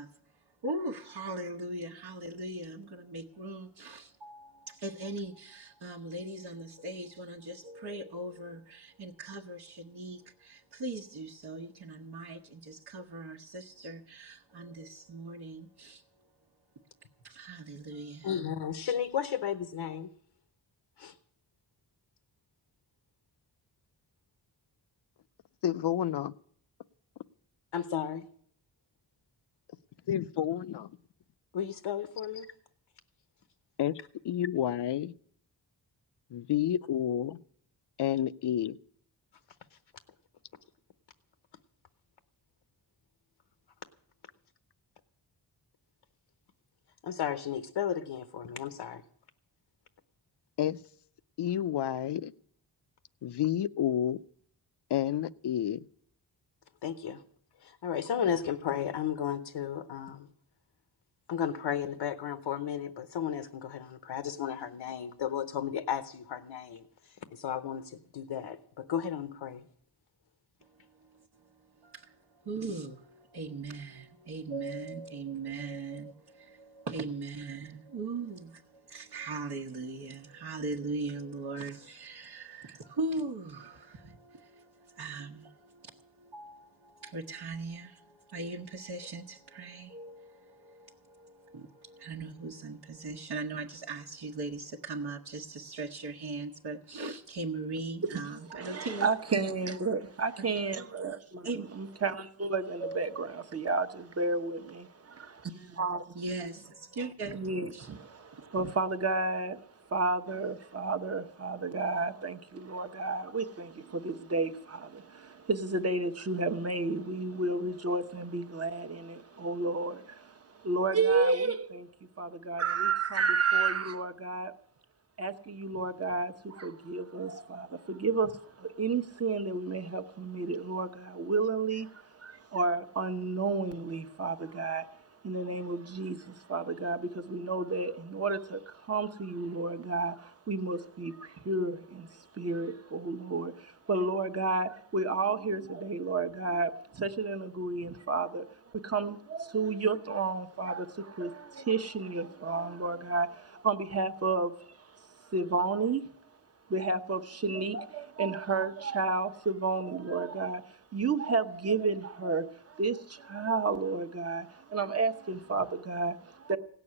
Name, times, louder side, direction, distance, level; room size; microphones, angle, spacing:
voice 1, 0.0-16.3 16.8-16.9 17.2-18.4 70.6-99.1 100.4-100.5 101.4-101.9 102.8-103.2 106.1-108.5, right 3 dB, 70° right, 1.1 m, -40 dB
voice 2, 18.2-20.1 21.0-21.1 27.7-28.2 31.5-32.5 39.7-39.8 47.0-49.0 56.8-57.2 57.6-60.3 61.3-69.6, left 8 dB, 90° left, 0.9 m, -34 dB
voice 3, 25.6-26.3 30.1-30.9 33.8-34.0 34.2-35.1 36.3-37.4 38.0-38.8 50.6-50.8 51.4-52.3 53.2-54.2 54.9-55.9, left 11 dB, 70° left, 0.6 m, -30 dB
voice 4, 98.5-101.5 101.8-106.2 107.3-109.6 109.9-121.9 122.2-124.5 125.2-134.9 135.2-148.5 148.7-154.9 155.3-156.1 156.7-160.6 160.9-166.6, right 3 dB, 35° right, 0.9 m, -31 dB
17.0 x 7.0 x 9.7 m
wide cardioid pair, 140°, 43 cm